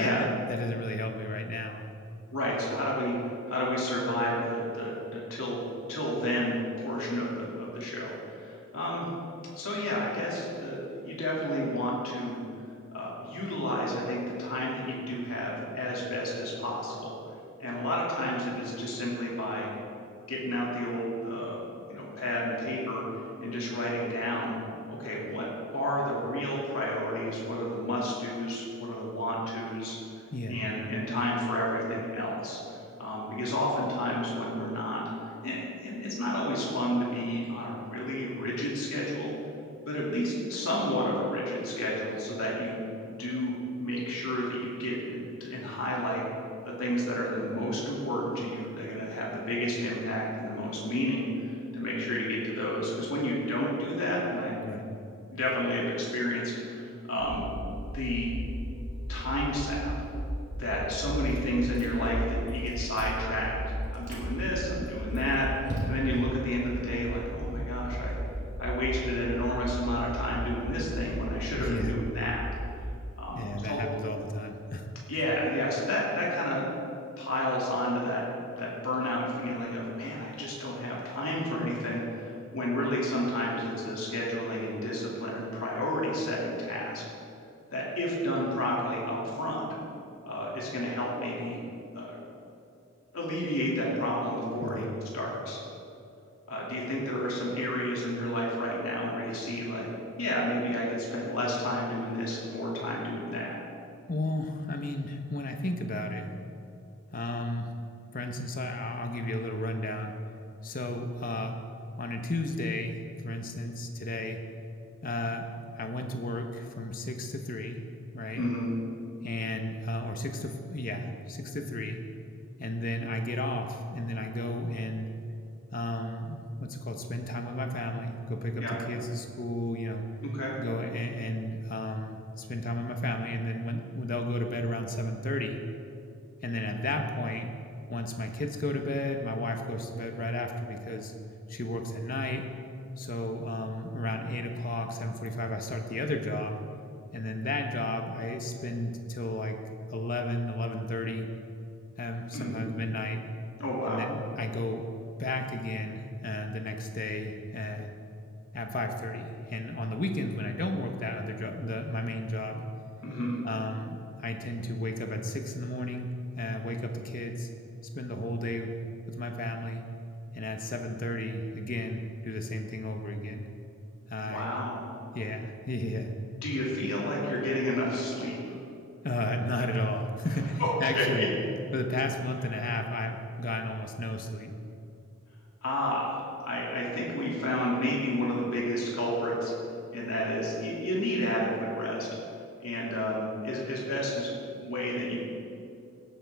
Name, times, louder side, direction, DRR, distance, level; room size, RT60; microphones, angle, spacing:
voice 1, 0.0-1.8 30.3-30.6 54.6-54.8 71.6-71.9 73.3-74.9 94.6-94.9 104.1-106.3 107.1-107.7 108.1-110.1 110.6-111.5 112.0-113.0 113.2-114.4 115.0-115.5 115.8-117.8 118.1-118.4 119.2-122.0 122.6-125.1 125.7-130.0 130.6-135.6 136.4-137.5 137.9-141.1 141.5-142.5 143.0-146.6 147.1-149.6 149.9-151.3 152.0-153.2 153.9-154.8 155.2-157.9 158.5-162.7 163.4-167.5 167.9-168.7 169.1-169.8 170.3-173.5 174.1-174.6 175.1-176.1 179.0-181.3 181.7-184.5, left 1 dB, 40° left, 5 dB, 0.9 m, -33 dB
voice 2, 2.3-3.2 3.5-9.1 9.6-12.4 12.9-17.1 17.6-19.7 20.3-21.6 21.9-23.0 23.4-24.5 24.9-30.0 30.5-32.6 33.0-35.0 35.4-39.3 39.9-46.2 46.6-54.5 55.3-57.5 57.9-58.4 59.1-59.9 60.5-68.1 68.6-72.4 73.2-73.8 75.1-76.6 77.2-78.2 78.6-87.0 87.7-89.8 90.3-91.6 91.9-92.2 93.1-94.9 95.1-95.6 96.5-99.9 100.2-103.6 118.3-118.7 128.6-128.7 130.2-130.5 152.3-152.5 153.6-154.0 163.0-163.4 174.2-174.8 176.4-178.6 180.6-180.7 180.9-181.3 185.6-186.2 186.4-189.5 189.9-192.1 192.6-195.2, left 1 dB, 80° left, -4 dB, 2.4 m, -31 dB
sound 1, 57.2-72.9, equal, 85° right, 1.8 m, -35 dB
Chewing mastication, 61.3-62.2 62.5-63.3 63.8-64.3 64.8-66.3, equal, 35° right, 2.3 m, -40 dB
17.0 x 8.8 x 3.5 m, 2.5 s
head